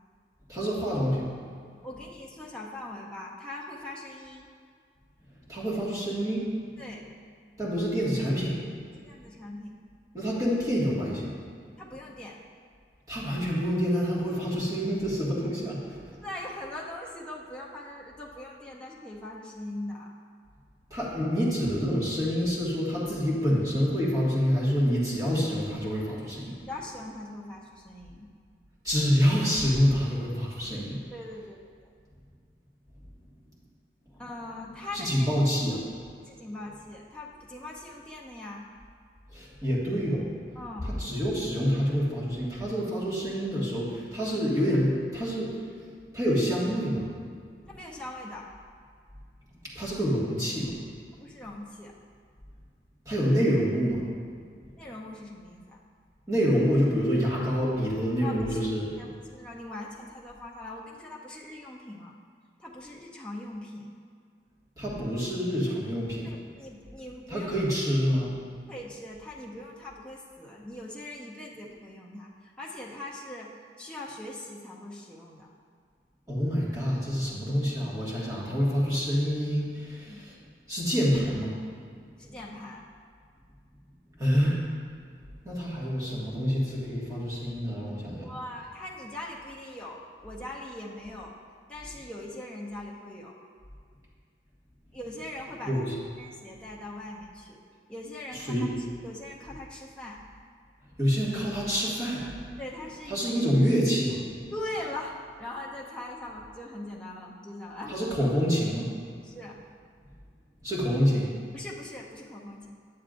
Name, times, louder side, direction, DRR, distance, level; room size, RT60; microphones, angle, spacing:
voice 1, 0.5-1.4 5.5-6.5 7.6-8.6 10.1-11.3 13.1-16.1 20.9-26.5 28.8-31.0 34.9-35.8 39.3-40.3 40.8-45.6 46.1-47.1 49.7-50.7 53.0-54.0 56.3-58.9 64.8-66.3 67.3-68.3 76.3-80.4 80.7-81.5 84.2-84.6 85.4-88.3 95.7-96.0 98.3-98.7 101.0-102.2 103.1-104.2 107.9-108.9 110.6-111.3, equal, 20° right, -7 dB, 1.7 m, -27 dB
voice 2, 1.8-4.5 6.8-7.0 9.0-9.8 11.8-12.4 16.2-20.1 26.7-28.3 31.1-31.6 34.2-35.4 36.3-38.6 40.5-40.9 47.7-48.5 51.1-51.9 54.7-55.8 58.2-58.6 59.0-62.2 62.6-63.9 66.2-67.5 68.7-73.5 73.8-75.5 80.1-80.2 82.2-82.8 88.1-91.4 91.7-93.4 94.9-95.9 96.2-97.6 97.9-98.7 99.0-100.2 102.6-103.2 104.5-108.0 109.2-109.6 111.5-112.7, left 1 dB, 5° left, -5 dB, 0.7 m, -41 dB
10.0 x 7.2 x 2.6 m, 2.1 s
head